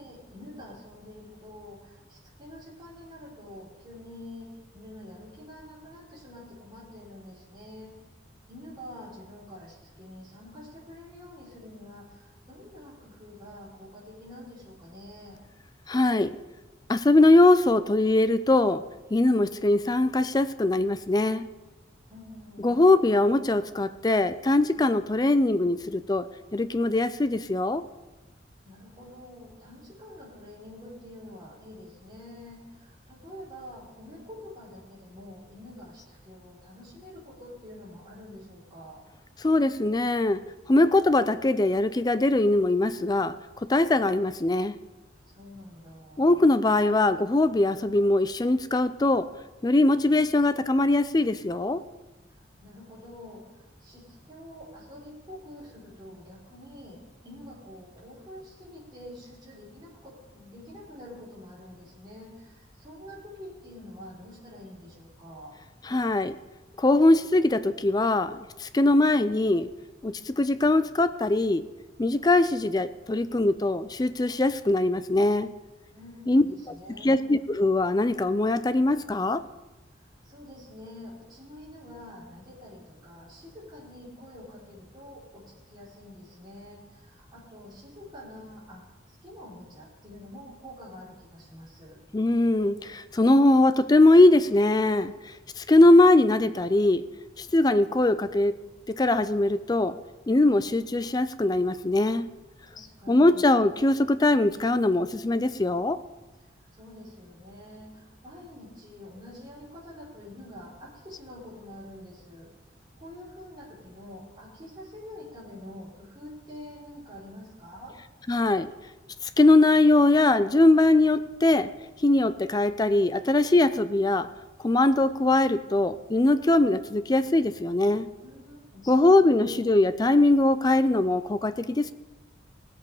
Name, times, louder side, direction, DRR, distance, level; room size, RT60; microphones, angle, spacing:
voice 1, 0.0-7.9 8.5-15.4 22.1-22.8 28.6-39.0 45.2-46.4 52.6-65.6 75.9-77.3 80.0-92.0 102.7-103.5 106.4-112.5 113.0-118.0 128.2-129.7, left 1 dB, 25° right, -7 dB, 4.7 m, -46 dB
voice 2, 15.9-16.4 16.9-18.8 19.1-21.5 22.6-26.3 26.5-27.8 39.4-40.4 40.7-43.3 43.6-44.8 46.2-49.3 49.6-51.8 65.8-66.4 66.8-69.7 70.0-71.7 72.0-75.5 76.3-76.7 77.0-79.4 92.1-95.1 95.6-97.1 97.4-98.6 98.9-100.0 100.3-102.3 103.1-106.0 118.3-118.7 119.4-121.7 122.0-124.3 124.6-128.1 128.9-131.9, left 2 dB, 20° left, 12 dB, 0.4 m, -21 dB
18.0 x 8.2 x 4.9 m, 1.1 s
head